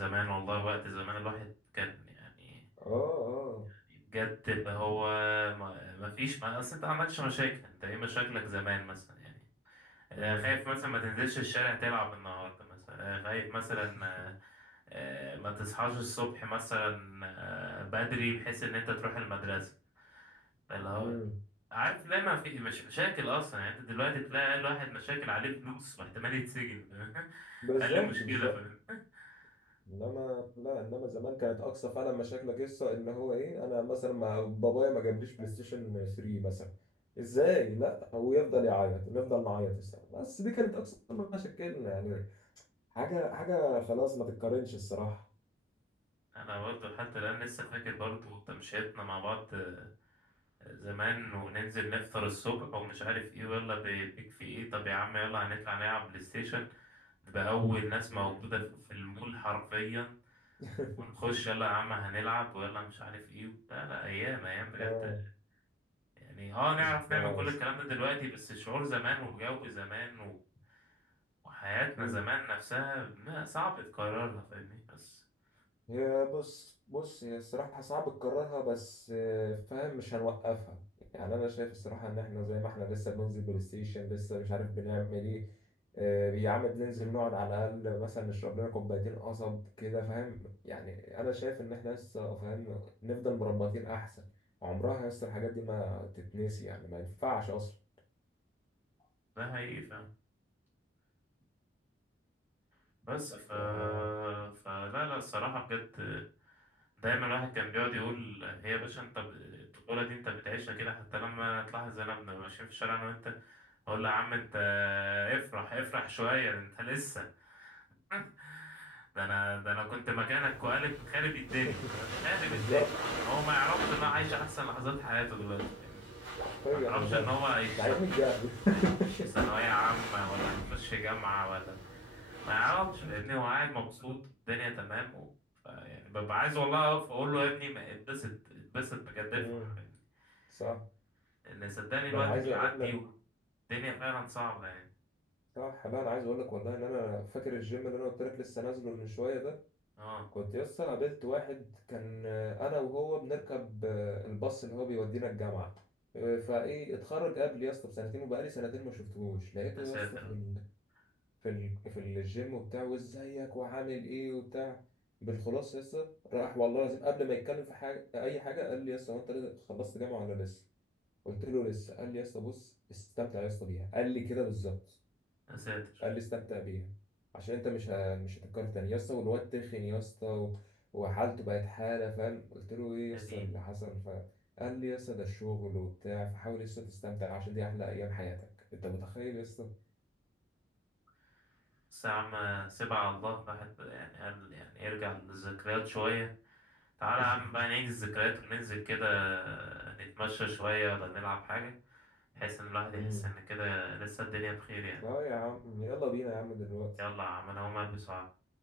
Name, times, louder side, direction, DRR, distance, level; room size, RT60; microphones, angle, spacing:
voice 1, 0.0-1.4 1.7-2.6 4.1-9.3 9.7-19.7 20.1-20.4 20.7-21.1 21.7-29.5 46.3-49.9 50.7-54.1 54.4-60.1 61.0-65.1 66.3-70.3 71.4-75.2 99.4-100.1 103.0-106.2 107.0-117.8 118.1-122.8 123.2-126.0 126.3-126.5 126.7-127.8 128.7-128.8 129.4-134.2 134.5-135.3 135.6-138.3 138.7-139.7 141.4-143.1 143.7-144.8 150.0-150.2 159.8-160.3 175.5-175.8 183.1-183.4 191.9-196.3 197.0-202.0 202.3-205.0 207.0-208.2, left 1 dB, 10° right, -3 dB, 1.8 m, -36 dB
voice 2, 2.8-3.6 10.2-10.4 13.7-13.8 21.0-21.3 27.6-28.5 29.9-36.7 37.2-42.2 42.9-45.2 58.1-58.3 60.6-61.1 64.8-65.2 67.1-67.4 72.0-72.2 75.9-80.8 81.1-85.4 85.9-94.1 94.6-97.7 103.6-104.0 121.7-121.8 122.4-122.9 124.0-124.4 126.6-127.3 127.8-129.3 139.4-139.7 140.6-140.8 142.1-142.9 145.6-149.6 150.3-155.7 156.1-160.0 160.3-160.6 161.4-164.8 165.2-170.6 171.3-174.7 176.0-176.9 177.3-180.5 180.9-184.2 184.6-188.5 188.8-189.7 203.0-203.2 205.0-206.9, left 2 dB, 25° left, -1 dB, 0.6 m, -36 dB
sound 1, 120.4-133.2, right 2 dB, 70° right, 1.4 m, -40 dB
3.8 x 3.5 x 2.8 m, 0.32 s
head